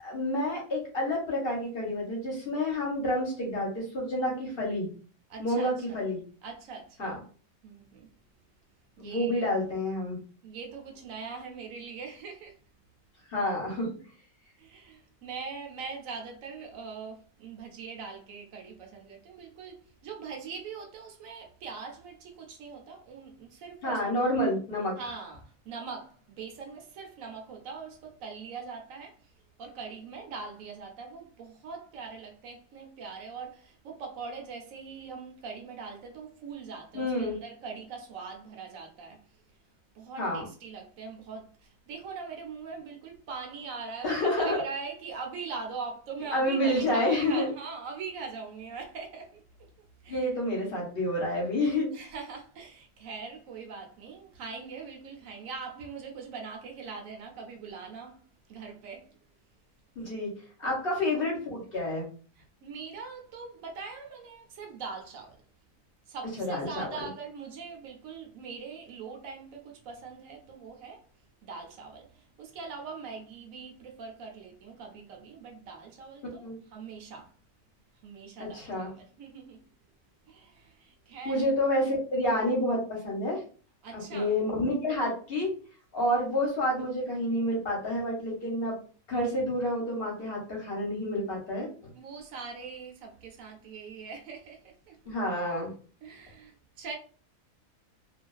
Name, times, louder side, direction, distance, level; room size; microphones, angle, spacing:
voice 1, 0.0-4.9 5.4-6.2 7.0-7.2 9.0-10.2 13.3-13.9 23.8-25.0 36.9-37.4 40.2-40.4 44.0-44.6 46.3-47.5 50.1-51.9 60.0-60.3 60.6-62.1 66.4-67.1 76.4-76.6 78.4-78.9 81.2-83.4 84.1-85.5 85.9-88.8 89.1-91.7 95.1-95.7, left 1 dB, 50° left, 0.9 m, -29 dB
voice 2, 5.3-6.0 6.4-7.1 7.6-8.1 9.0-9.5 10.4-12.6 14.6-24.2 25.0-29.3 29.6-39.2 39.9-49.4 50.0-50.3 51.9-58.2 58.5-59.2 60.0-60.1 60.6-60.8 62.6-65.4 66.1-71.0 71.4-77.3 78.0-79.7 80.3-81.5 83.8-84.3 91.9-95.1 96.0-97.0, right 5 dB, 75° right, 1.0 m, -42 dB
2.4 x 2.2 x 2.2 m
omnidirectional pair, 1.4 m